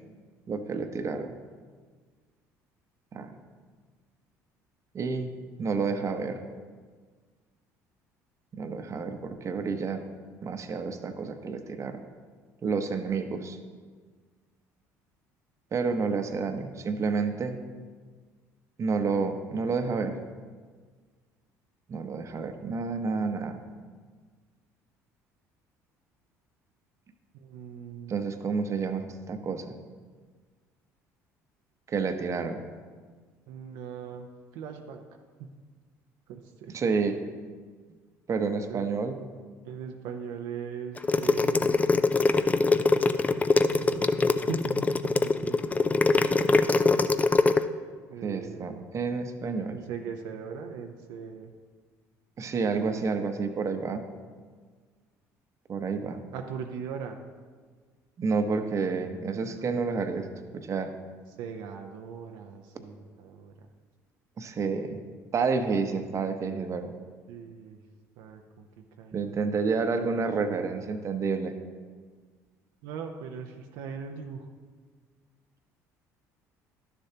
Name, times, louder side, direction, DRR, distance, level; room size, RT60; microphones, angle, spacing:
voice 1, 0.5-1.4 3.1-3.3 4.9-5.3 5.6-6.4 8.6-10.0 10.4-12.0 12.6-13.6 15.7-17.6 18.8-20.2 21.9-23.6 28.1-29.8 31.9-32.6 36.7-37.2 38.3-39.2 48.2-49.8 52.4-54.0 55.7-56.2 58.2-60.3 60.5-60.9 64.4-65.0 65.3-66.9 69.1-71.5, right 4 dB, 40° right, 7 dB, 0.8 m, -29 dB
voice 2, 27.3-28.2 33.5-35.0 35.4-35.5 36.3-36.7 38.6-38.9 39.6-42.0 43.6-46.8 48.1-48.8 49.7-51.5 56.3-57.2 61.4-63.7 67.3-67.8 68.2-69.2 72.8-74.5, right 6 dB, 75° right, 3 dB, 0.6 m, -40 dB
sound 1, 41.0-47.6, left 3 dB, 20° left, 0.4 m, -22 dB
11.5 x 6.8 x 2.8 m, 1.5 s
supercardioid pair, 70°, 8 cm